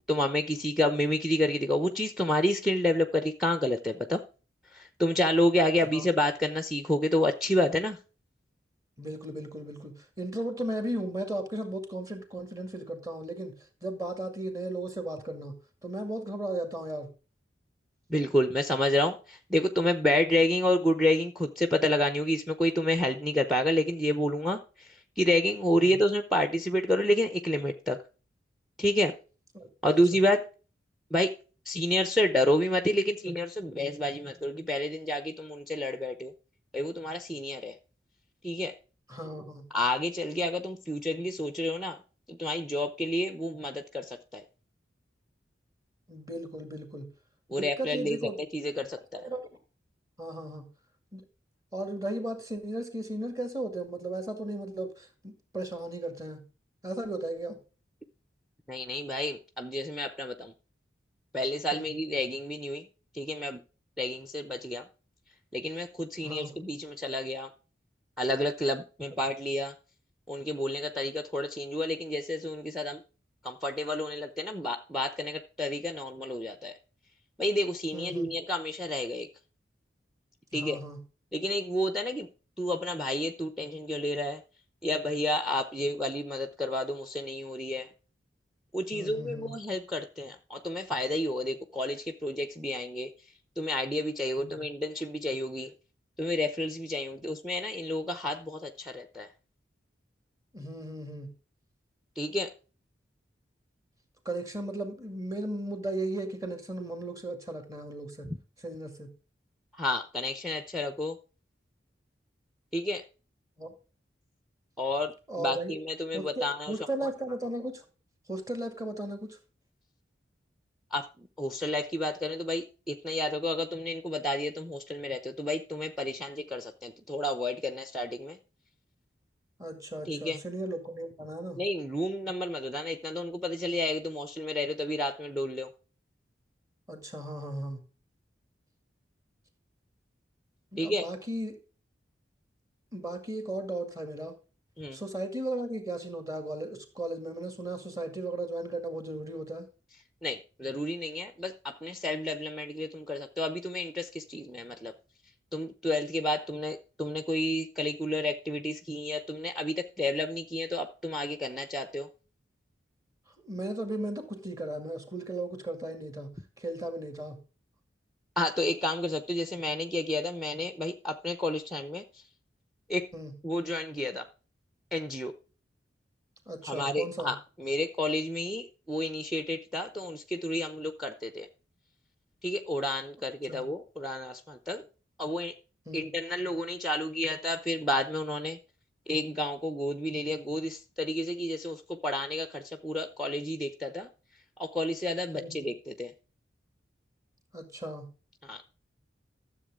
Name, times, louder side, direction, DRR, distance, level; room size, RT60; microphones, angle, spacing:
voice 1, 0.1-4.2 4.7-8.0 18.1-24.9 25.2-28.0 28.8-29.1 29.8-30.4 31.1-31.3 31.7-36.3 36.7-37.7 38.4-38.7 39.7-42.0 42.3-44.4 47.5-48.2 48.5-49.2 58.7-60.5 61.3-62.8 63.1-63.6 64.0-64.8 65.5-67.5 68.2-69.7 70.3-73.0 73.4-76.7 77.4-79.3 80.5-80.8 81.3-82.3 82.6-84.4 84.8-87.9 88.7-93.1 93.6-95.7 96.2-99.3 102.2-102.5 108.3-108.4 109.8-111.2 112.7-113.0 114.8-116.7 120.9-121.1 121.4-128.4 130.1-130.4 131.6-135.7 140.8-141.1 144.8-145.0 150.2-154.9 155.5-162.1 168.4-172.0 172.9-173.1 173.4-174.3 174.9-175.3 176.7-181.5 182.4-184.8 185.2-185.5 185.9-188.6 189.1-194.1 194.6-196.1 198.5-198.6, left 1 dB, ahead, 9 dB, 0.7 m, -30 dB
voice 2, 9.0-13.5 13.8-15.6 15.8-17.1 25.7-26.0 29.5-30.0 39.1-39.6 46.1-47.1 47.5-48.4 49.1-49.5 50.2-50.7 51.1-51.2 51.7-56.4 56.8-57.6 61.7-61.9 66.2-66.6 77.9-78.3 80.5-81.0 85.8-85.9 88.9-89.5 94.4-94.7 97.1-97.3 100.5-101.3 104.3-108.3 108.6-109.1 113.6-113.7 115.3-115.8 116.1-117.8 118.3-119.4 129.6-131.6 136.9-137.8 140.7-141.6 142.9-144.3 144.9-149.7 163.4-166.3 166.6-167.4 173.1-173.3 176.5-177.3 183.5-183.7 185.9-186.1 195.3-195.7 197.5-198.1, right 1 dB, 20° right, 5 dB, 2.3 m, -36 dB
13.5 x 7.4 x 3.7 m, 0.35 s
head